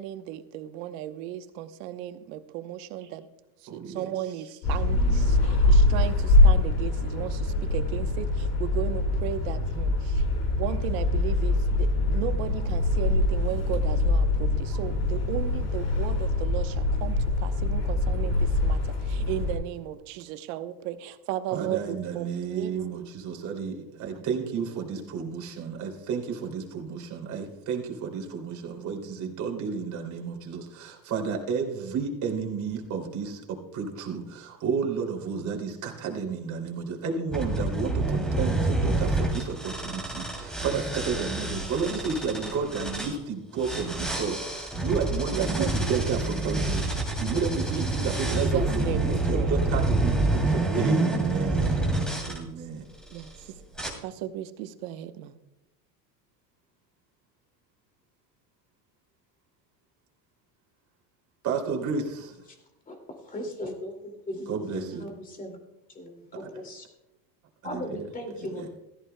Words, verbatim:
The, the one I raised concerning my promotion, that oh, someone yes. is, stand, is, is trying to stand against it, wants to speak against it. We're going to pray that hmm, one thing I believe is that nobody can say anything when God has not approved it. So the only the word of the Lord shall come to pass, even concerning this matter. In the name of Jesus, shall we pray? Father, Father Lord, in the name of Jesus, Daddy, I thank you for this promotion. I thank you for this promotion. I thank you for this promotion, for it is a done deal in the name of Jesus. Father, every enemy of this of breakthrough, oh Lord of hosts, that is scatter them in the name of Jesus. Anyone that want to contend for this opportunity, Father, scatter them. But when you say that God that leads the poor from the poor, you are the one that gives better from God. You don't believe that the Lord has Amen. Yes. Pastor Grace, please go ahead, ma'am. Pastor Grace. Praise the Lord. God bless you. God bless you. Father, we thank you,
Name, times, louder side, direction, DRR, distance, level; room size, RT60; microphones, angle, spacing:
voice 1, 0.0-3.3 3.6-10.2 10.6-22.7 24.1-24.2 24.8-24.9 45.3-46.6 47.8-47.9 48.2-49.5 51.2-52.5 53.1-53.5 54.0-55.3, right 12 dB, 75° right, 10 dB, 1.0 m, -35 dB
voice 2, 3.7-4.1 13.5-13.6 21.5-51.9 52.3-52.9 61.4-62.4 64.5-65.1 67.6-68.0 68.5-68.7, right 5 dB, 45° right, 1 dB, 2.9 m, -32 dB
sound 1, 4.6-19.5, left 2 dB, 65° left, 4.0 m, -24 dB
sound 2, 37.3-43.1 43.6-52.4 53.0-53.3 53.7-53.9, right 2 dB, ahead, 2.9 m, -28 dB
voice 3, 63.2-65.6 65.9-66.8 67.6-68.7, left 1 dB, 20° left, 3 dB, 2.4 m, -37 dB
16.0 x 14.0 x 2.2 m, 0.93 s
cardioid pair, 145°, 41 cm